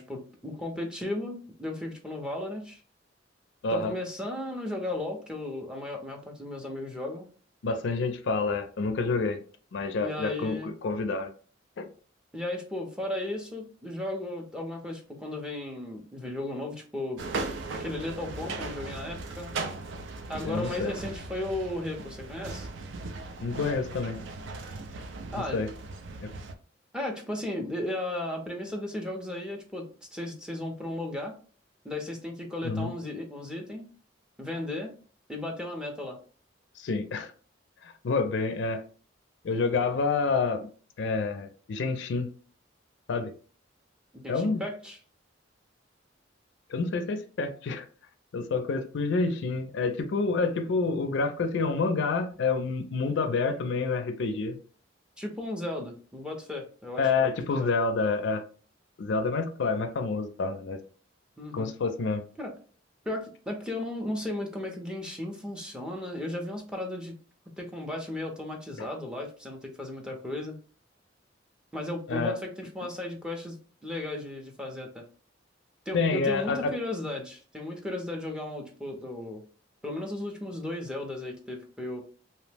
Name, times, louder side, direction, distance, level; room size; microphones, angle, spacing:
voice 1, 0.0-2.8 3.7-7.3 10.0-10.7 12.3-17.2 17.7-19.6 20.3-22.7 25.3-25.6 26.9-31.3 31.8-33.9 34.4-34.9 35.3-36.2 44.1-45.0 55.2-57.3 57.6-57.7 61.4-61.7 62.4-62.5 63.0-67.1 67.6-70.6 71.7-73.6 73.8-75.0 75.9-79.4 79.8-82.0, left 1 dB, 5° right, 0.5 m, -35 dB
voice 2, 3.6-3.9 7.6-9.4 9.7-11.3 11.8-11.9 20.4-20.9 23.4-24.2 25.4-25.7 26.2-26.3 32.6-32.9 36.8-37.3 38.0-38.8 39.4-40.7 41.0-42.3 43.1-43.3 44.3-44.6 46.7-47.8 48.3-54.6 57.0-58.4 59.0-60.8 61.5-62.2 68.8-68.9 72.1-72.4 75.9-76.7, left 4 dB, 65° left, 0.4 m, -28 dB
sound 1, 17.2-26.5, right 3 dB, 70° right, 0.4 m, -38 dB
2.8 x 2.0 x 3.2 m
head